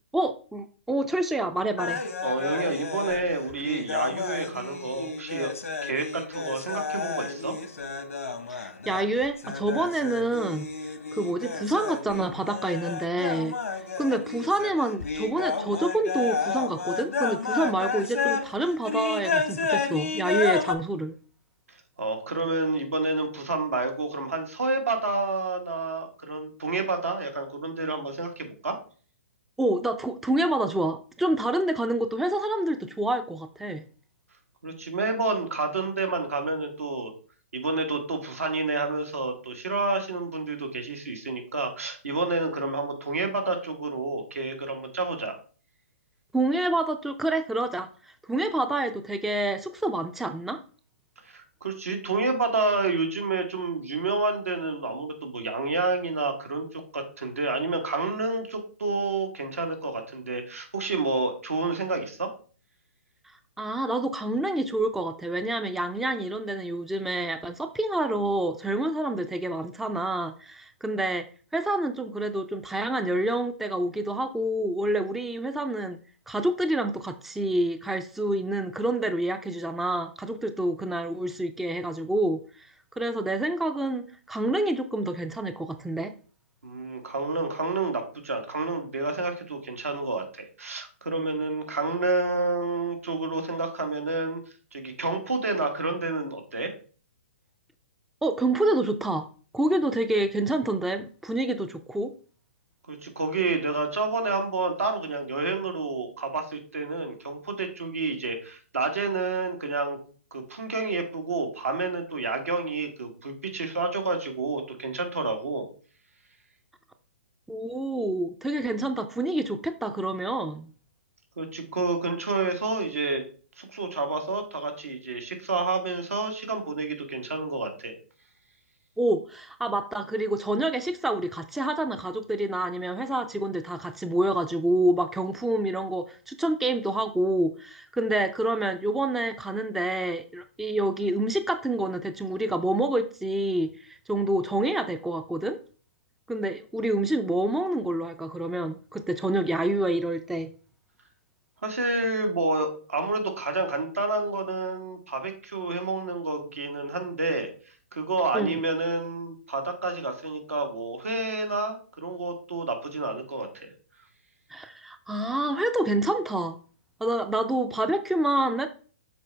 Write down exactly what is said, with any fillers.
어 음 어 철수야 말해, 말해. 어, 영희야, 이번에 우리 야유회 가는 거 혹시 계획 같은 거 생각해 본 거 있어? 야유회? 아 저번에는 그 뭐지 부산 갔잖아 바닷가 있는데. 근데 부산에만 저번에 저저번도 부산 갔거든? 근데 부산 말고 이제 좀 다른 바다에 갔으면 좋겠어. 야유회 장소를. 어, 그러면 이번에는 부산 말고 그럼 한 서해바다나 그런 동해바다 약간 그런 데를 한번 생각해 볼까? 오, 나 도, 동해바다 좋아. 좀 다른 데 가는 것도 회사 사람들도 좋아할 것 같아. 그렇지, 매번 가던 데만 가면은 또 이번에도 또 부산이네 하면서 또 싫어하시는 분들도 계실 수 있으니까 이번에는 그럼 한번 동해바다 쪽으로 계획을 한번 짜보자. 동해바다 쪽, 그래, 그러자. 동해바다에도 되게 숙소 많지 않나? 그렇지. 동해바다 요즘에 좀 유명한 데는 아무래도 뭐 양양이나 그런 쪽 같은데 아니면 강릉 쪽도 괜찮을 것 같은데 혹시 뭐 좋은 생각 있어? 아, 나도 강릉이 좋을 것 같아. 왜냐하면 양양 이런 데는 요즘에 약간 서핑하러 젊은 사람들 되게 많잖아. 근데 회사는 좀 그래도 좀 다양한 연령대가 오기도 하고, 원래 우리 회사는 가족들이랑 또 같이 갈 수 있는 그런 데로 예약해 주잖아. 가족들도 그날 올 수 있게 해가지고. 그래서 내 생각은 강릉이 조금 더 괜찮을 것 같은데. 음, 강릉, 강릉 나쁘지 않아. 강릉 내가 생각해도 괜찮은 것 같아. 그러면은 강릉 쪽으로 생각하면은 저기 경포대나 그런 데는 어때? 어, 경포대도 좋다. 거기도 되게 괜찮던데. 분위기도 좋고. 그렇지. 거기 내가 저번에 한번 따로 그냥 여행으로 가봤을 때는 경포대 쪽이 이제 낮에는 그냥 그 풍경이 예쁘고 밤에는 또 야경이 그 불빛이 쏴줘가지고 또 괜찮더라고. 오, 되게 괜찮다. 분위기 좋겠다, 그러면. 그렇지. 그 근처에서 이제 숙소 잡아서 다 같이 이제 식사하면서 시간 보내기도 괜찮은 것 같아. 오, 아, 맞다. 그리고 저녁에 식사 우리 같이 하잖아. 가족들이나 아니면 회사 직원들 다 같이 모여가지고, 막 경품 이런 거 추천 게임도 하고. 근데 그러면 요번에 가는데, 이 여기 음식 같은 거는 대충 우리가 뭐 먹을지 정도 정해야 될 것 같거든? 근데 우리 음식 뭐 먹는 걸로 할까, 그러면? 그때 저녁 야유회 이럴 때. 사실 뭐 아무래도 가장 간단한 거는 바베큐 해 먹는 거기는 한데 그거 응. 아니면은 바다까지 갔으니까 뭐 회나 그런 것도 나쁘진 않을 것 같아. 아, 회도 괜찮다. 아, 나, 나도 바베큐만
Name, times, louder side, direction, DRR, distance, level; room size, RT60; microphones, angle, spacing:
voice 1, 0.1-2.0 8.5-13.6 14.0-21.2 29.6-33.9 46.3-47.9 48.3-50.6 63.6-76.0 76.3-82.7 83.0-86.1 98.2-99.3 99.5-102.1 117.5-120.7 129.0-145.6 146.3-150.5 158.3-158.6 164.5-166.6 167.0-168.7, right 1 dB, 5° right, 9 dB, 0.3 m, -27 dB
sound 1, 1.8-18.5 18.8-20.7, left 5 dB, 85° left, 1.0 m, -31 dB
voice 2, 2.2-5.5 5.8-7.5 22.0-28.8 34.6-37.1 37.5-45.4 51.3-62.3 86.6-94.4 94.7-96.7 102.9-110.0 110.3-115.7 121.4-123.2 123.6-127.9 151.6-157.5 157.9-163.7, right 3 dB, 85° right, 4 dB, 1.3 m, -29 dB
6.8 x 4.3 x 3.2 m, 0.41 s
hypercardioid pair, 130°, 7 cm